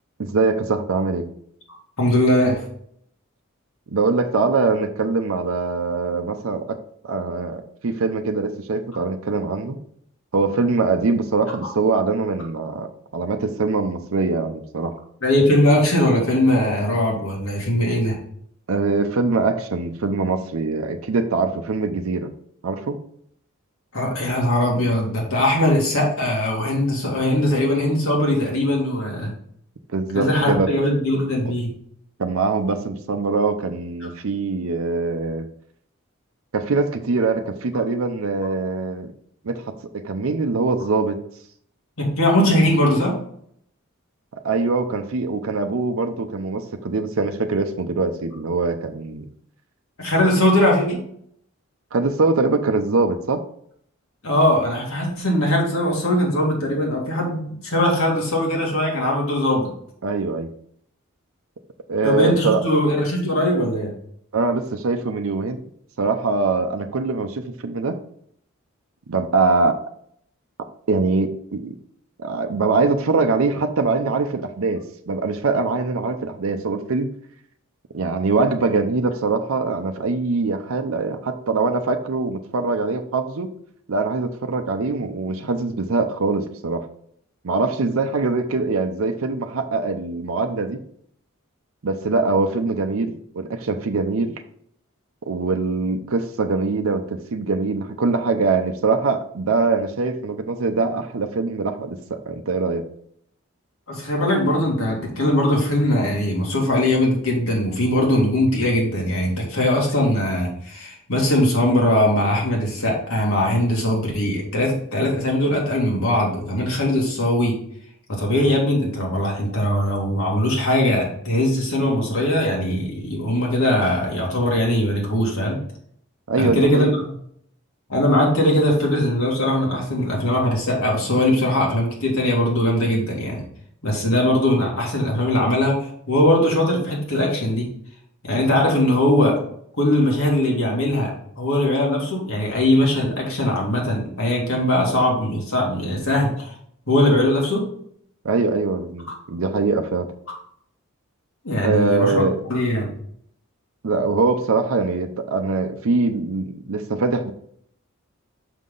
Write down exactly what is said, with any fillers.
ازيك يا صاحبي عامل ايه؟ الحمد لله. بقول لك تعالى نتكلم على مثلا أك... آه، في فيلم كده لسه شايفه، تعالى نتكلم عنه. هو فيلم قديم بصراحة، بس هو علامة من آه، علامات السينما المصرية يعني بصراحة. ده ايه، فيلم اكشن ولا فيلم رعب ولا فيلم ايه ده؟ آه، فيلم أكشن، فيلم مصري، أكيد أنت عارفه، فيلم الجزيرة. عارفه؟ آه، يا نهار ابيض، ده بتاع احمد السقا وهند ص... هند تقريبا، هند صبري تقريبا وكذا بالظبط حد كده. جامد جدا فيه. كان معاهم باسم سمرة، وكان في آه، كان في ناس كتير يعني، كان في تقريبا آه، مدحت، كان مين اللي هو الضابط؟ كان في محمود شاهين برضه، صح؟ ايوه، وكان في وكان ابوه برضه كان ممثل قدير، بس انا مش فاكر اسمه دلوقتي، اللي هو كان خالد الصاوي طلع فيه. خد الصوت تقريبا، كان الضابط صح؟ اه، انا حاسس ان خالد الصاوي اصلا كان ظابط تقريبا، او في حد شبه خالد الصاوي كده شويه كان عامل دور ظابط. ايوه ايوه. طب إيه انت بصراحه شفته، انا شفته قريب ولا ايه؟ انا لسه شايفه من يومين صراحه. انا كل ما بشوف الفيلم ده ببقى يعني ببقى عايز اتفرج عليه، حتى مع اني عارف الاحداث ببقى مش فارقه معايا ان انا عارف الاحداث. هو الفيلم يعني وجبه جميله بصراحه. انا في اي حال، حتى لو انا فاكره ومتفرج عليه وحافظه، لا انا عايز اتفرج عليه ومش حاسس بزهق خالص بصراحه. معرفش ازاي حاجه زي كده، يعني ازاي فيلم حقق المعادله دي. بس لا، هو فيلم جميل والاكشن فيه جميل والقصه جميله والتمثيل جميل، كل حاجه يعني بصراحه. ده انا شايف من وجهه نظري ده احلى فيلم لاحمد السقا. انت ايه رايك؟ بس خلي بالك برضه، انت هتتكلم برضه في فيلم يعني مصروف عليه جامد جدا، وفيه برضه نجوم تقيلة جدا. يعني انت كفاية اصلا آه، باسم سمرة مع احمد السقا مع هند صبري، التلات التلات اسامي دول اتقل من بعض، وكمان خالد الصاوي. فطبيعي يا ابني، انت لو انت لو لو ما عملوش حاجة تهز السينما المصرية، يعني يبقى هما كده يعتبر يعني ما نجحوش، فاهم؟ انا ايوه دي كده كده حقيقة. انا معاك كده كده في فكره ان ده بصراحه من احسن الافلام احمد السقا، بس هو ليه بصراحه افلام كتير تانية برضه جامده جدا يعني. بس ده برضه من احسن الافلام اللي عملها، وهو برضه شاطر في حته الاكشن دي. يعني انت عارف ان هو كل المشاهد اللي بيعملها هو اللي بيعملها بنفسه. يعني اي مشهد اكشن عامه ايا كان بقى صعب مش صعب يعني سهل، هو اللي بيعمله بنفسه. ايوه ايوه دي حقيقه فعلا. يعني ما شاء الله آه، عليه يعني. لا وهو بصراحه يعني انا في لسه فاتح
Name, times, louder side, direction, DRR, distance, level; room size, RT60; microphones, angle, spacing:
voice 1, 0.2-1.3 3.9-6.8 7.0-9.8 10.3-14.9 18.7-22.3 22.6-23.0 29.9-30.7 32.2-35.5 36.5-39.1 39.4-41.2 44.4-49.3 51.9-53.4 60.0-60.5 61.9-62.6 64.3-65.6 66.0-68.0 69.1-69.8 70.9-71.8 72.2-77.1 77.9-83.5 83.9-86.9 87.4-90.8 91.8-94.4 95.3-102.8 126.3-126.9 148.2-150.1 151.6-152.4 153.8-157.3, right 3 dB, 80° right, 6 dB, 0.6 m, -23 dB
voice 2, 2.0-2.6 15.2-18.2 23.9-29.3 30.1-31.7 42.0-43.2 50.0-51.0 54.2-59.7 62.0-63.9 103.9-117.6 118.1-125.6 126.4-126.9 127.9-133.4 133.8-137.7 138.2-139.4 139.8-141.1 141.4-146.5 146.9-147.6 151.4-152.9, left 1 dB, 85° left, -1 dB, 2.3 m, -20 dB
6.2 x 5.7 x 3.9 m, 0.67 s
head